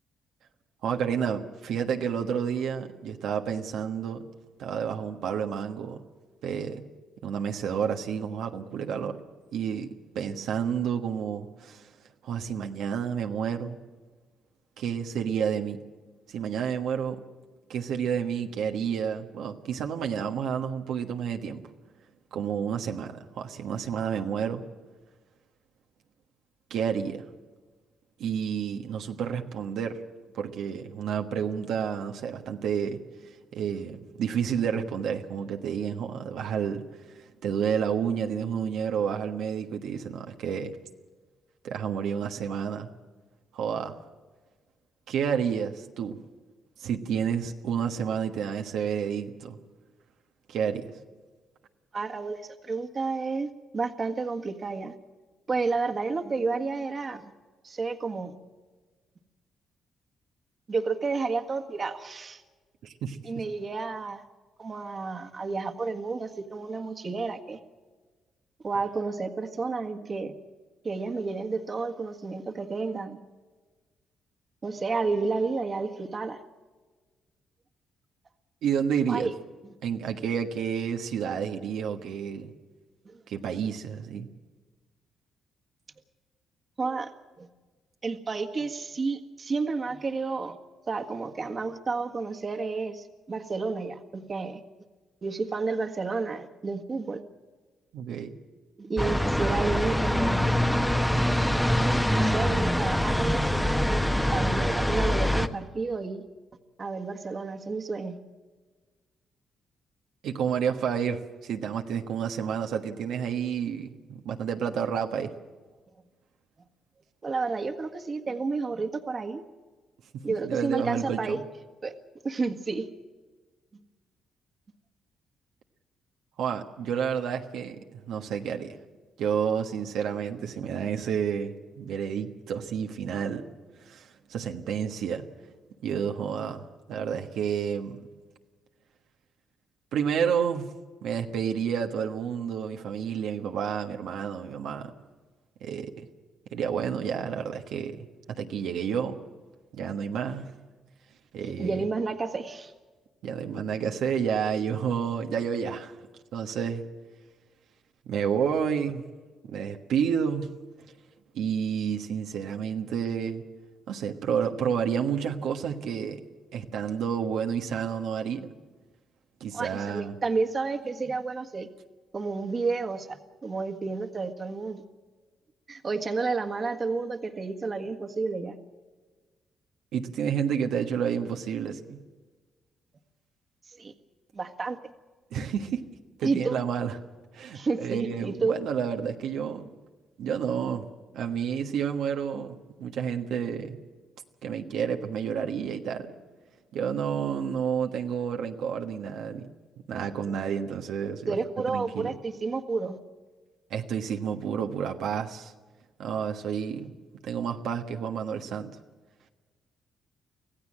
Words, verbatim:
Oye, Karina, fíjate que el otro día yo estaba pensando, estaba debajo de un palo de mango, pe- en una mecedora así, como ah, con culo de calor, y pensando como, oye, si mañana me muero, ¿qué sería de mí? Si mañana me muero, ¿qué sería de mí? ¿Qué haría? Bueno, quizás no mañana, vamos a darnos un poquito más de tiempo, como una semana. Oye, si en una semana me muero, ¿qué haría? Y no supe responder porque es una pregunta, no sé, bastante eh, difícil de responder. Es como que te digan, "Joda, vas al, te duele la uña, tienes un uñero, vas al médico y te dicen, no, es que te vas a morir una semana. Joda, ¿qué harías tú si tienes una semana y te dan ese veredicto? ¿Qué harías? Ah, Raúl, esa pregunta es bastante complicada ya. Pues la verdad es lo que yo haría era, sé, como, yo creo que dejaría todo tirado y me iría como a, a viajar por el mundo, así como una mochilera, que, o a conocer personas y que, que ellas me llenen de todo el conocimiento que tengan, no sé, a vivir la vida y a disfrutarla. ¿Y dónde irías? Ay, ¿En, a qué, a qué ciudades irías o qué, qué países así? joda, el país que sí siempre me ha querido, o sea, como que me ha gustado conocer es Barcelona ya, porque yo soy fan del Barcelona, del fútbol, Ok. y quisiera ir como, no sé, como cada año, a donde vayan a ver un partido y a ver Barcelona, ese es mi sueño. ¿Y cómo harías para ir? Si nada más tienes como una semana, o sea, ti- tienes ahí bastante plata ahorrada para ir. Pues la verdad, yo creo que sí, tengo mis ahorritos por ahí, yo creo que sí Debes me debajo del alcanza para ir. colchón. Pues, sí, Juan, yo la verdad es que no sé qué haría. Yo, sinceramente, si me dan ese veredicto así final, esa sentencia, yo, joa, la verdad es que primero me despediría a todo el mundo, mi familia, mi papá, mi hermano, mi mamá. Eh, diría, bueno, ya la verdad es que hasta aquí llegué yo, ya no hay más. ya ni más Eh, nada que hacer. ya no hay más nada que hacer, ya yo, ya yo ya. Entonces me voy, me despido y sinceramente, no sé, pro- probaría muchas cosas que estando bueno y sano no haría. Ay, también, Quizá, también sabes que sería bueno hacer como un video, o sea, como despidiéndote de todo el mundo. O echándole la mala a todo el mundo que te hizo la vida imposible ya. y tú tienes gente que te ha hecho la vida imposible, ¿sí? Sí, bastante. Te ¿Y tienes la tú? mala. Sí, Eh, ¿y Bueno, tú? la verdad es que yo, yo no. A mí si yo me muero, mucha gente que me quiere, pues me lloraría y tal. Yo no, no tengo rencor ni nada, ni nada con nadie, entonces soy Tú eres bastante puro, puro tranquilo. estoicismo puro. Estoicismo puro, pura paz. No, soy, tengo más paz que Juan Manuel Santos.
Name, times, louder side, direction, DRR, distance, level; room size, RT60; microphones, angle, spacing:
voice 1, 0.8-4.3 4.6-6.0 6.4-6.8 7.2-9.2 9.5-9.9 10.1-11.9 12.2-13.8 14.8-15.8 16.3-17.2 17.7-21.6 22.3-24.6 26.7-27.2 28.2-30.0 30.3-40.7 41.6-42.9 43.5-44.0 45.1-46.2 46.8-49.6 50.5-50.9 62.8-63.2 78.6-79.3 79.8-82.5 83.3-84.3 97.9-98.4 110.2-115.3 120.1-121.4 126.4-128.8 129.2-133.5 133.8-135.3 135.8-138.1 139.9-140.7 141.0-144.9 145.6-146.1 146.5-149.2 149.7-150.5 151.3-151.8 153.2-155.9 156.3-156.8 158.1-159.0 159.4-160.5 161.3-163.4 163.9-166.2 166.5-168.5 169.4-170.2 179.9-182.0 185.3-185.8 186.2-187.0 187.3-189.6 190.2-190.8 191.1-193.8 194.4-196.1 196.7-199.5 199.9-201.4 201.7-202.1 203.7-205.5 206.0-206.9 207.2-208.7, right 7 dB, 80° right, 4 dB, 1.4 m, -30 dB
voice 2, 51.9-54.9 55.5-57.3 57.6-58.3 60.7-62.4 63.2-64.2 64.6-67.6 68.6-70.4 70.8-73.2 74.6-76.4 79.1-79.3 83.0-83.1 86.8-87.5 88.0-90.6 90.9-94.6 95.2-97.2 98.8-100.5 102.1-106.2 106.8-108.2 117.2-119.4 120.2-121.4 121.8-121.9 122.2-122.9 151.6-152.7 169.5-171.7 172.1-174.8 175.7-178.6 183.7-183.9 184.3-184.8 186.2-186.6 187.5-188.6 201.3-203.0, right 4 dB, 35° right, 5 dB, 1.6 m, -31 dB
sound 1, 99.0-105.5, left 1 dB, 5° left, 1.2 m, -24 dB
25.0 x 15.5 x 7.6 m, 1.3 s
cardioid pair, 90°, 0 cm